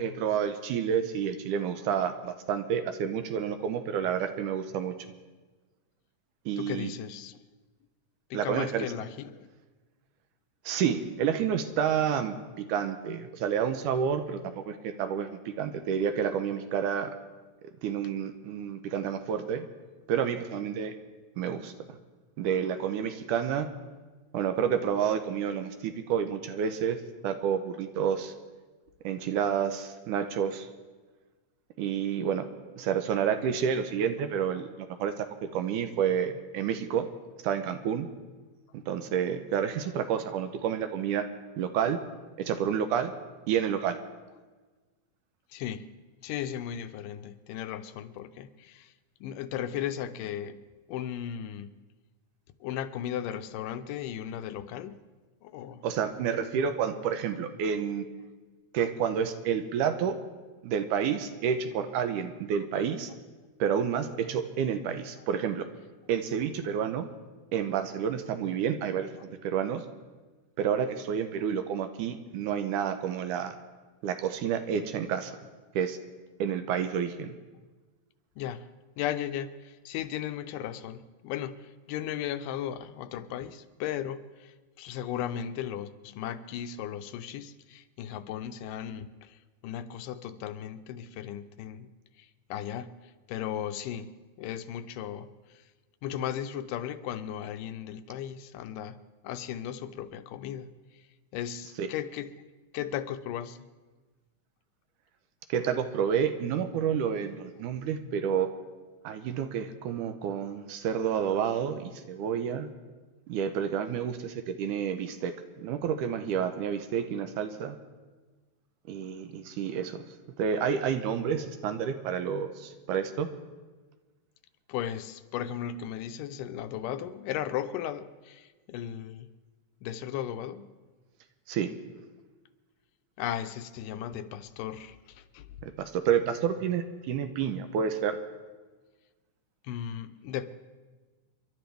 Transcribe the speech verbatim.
He probado el chile, sí, el chile me gusta bastante. Hace mucho que no lo como, pero la verdad es que me gusta mucho. ¿Tú qué Y dices? la ¿Pica comida más que el mexicana, ají? sí, el ají no es tan picante. O sea, le da un sabor, pero tampoco es que tampoco es muy picante. Te diría que la comida mexicana eh, tiene un, un picante más fuerte, pero a mí personalmente me gusta. De la comida mexicana, bueno, creo que he probado y comido lo más típico y muchas veces, tacos, burritos, enchiladas, nachos. Y bueno, se sonará cliché lo siguiente, pero el- los mejores tacos que comí fue en México, estaba en Cancún. Entonces, claro, es que es otra cosa cuando tú comes la comida local, hecha por un local y en el local. Sí, sí, sí, muy diferente. Tienes razón, porque no- te refieres a que un, una comida de restaurante y una de local. O O sea, me refiero cuando, por ejemplo, en que es cuando es el plato del país hecho por alguien del país, pero aún más hecho en el país. Por ejemplo, el ceviche peruano en Barcelona está muy bien, hay varios restaurantes peruanos, pero ahora que estoy en Perú y lo como aquí, no hay nada como la, la cocina hecha en casa, que es en el país de origen. ya, ya, ya, ya. Sí, tienes mucha razón. Bueno, yo no he viajado a otro país, pero pues, seguramente los makis o los sushis en Japón sean una cosa totalmente diferente en- allá. Pero sí, es mucho, mucho más disfrutable cuando alguien del país anda haciendo su propia comida. Es, Sí. ¿qué, qué, qué tacos probaste? ¿Qué tacos probé? No me acuerdo lo de los nombres, pero hay uno que es como con cerdo adobado y cebolla. Y el, pero el que más me gusta es el que tiene bistec. No me acuerdo qué más lleva. Tenía bistec y una salsa. Y, y sí, esos. Te- ¿Hay, hay nombres estándares para los, para esto? Pues, por ejemplo, el que me dices, el adobado, ¿era rojo el, ado- el de cerdo adobado? Sí, Ah, ese se llama de pastor. el pastor. Pero el pastor tiene, tiene piña, puede ser. Mm, de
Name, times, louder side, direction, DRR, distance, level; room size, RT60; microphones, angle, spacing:
voice 1, 0.0-4.9 6.5-6.9 8.3-8.9 10.7-17.1 17.8-19.7 20.1-20.9 21.4-21.7 22.4-23.7 24.3-28.3 29.0-30.7 31.8-32.5 32.8-37.1 37.4-38.1 38.7-41.3 41.6-42.0 42.4-43.1 43.5-44.0 55.8-58.1 58.7-60.2 60.6-63.1 63.6-65.7 66.1-67.1 67.5-69.8 70.6-73.6 74.0-75.3 75.8-76.0 76.4-77.3 101.8-101.9 105.5-108.5 109.0-112.7 113.3-117.8 118.9-120.0 120.4-123.3 131.5-131.7 135.6-138.2, right 8 dB, 75° right, 8 dB, 2.2 m, -29 dB
voice 2, 6.6-7.4 8.3-9.5 45.5-45.9 46.2-48.9 49.2-50.6 50.9-51.8 52.6-55.0 55.4-55.9 78.4-78.7 79.0-91.9 92.2-92.9 93.3-94.1 94.4-95.3 96.0-99.0 99.2-100.7 101.3-102.5 102.7-103.7 124.7-129.3 129.8-130.7 133.2-135.5 139.6-140.5, left 10 dB, 80° left, 10 dB, 2.3 m, -36 dB
29.0 x 12.0 x 3.4 m, 1.3 s
omnidirectional pair, 3.8 m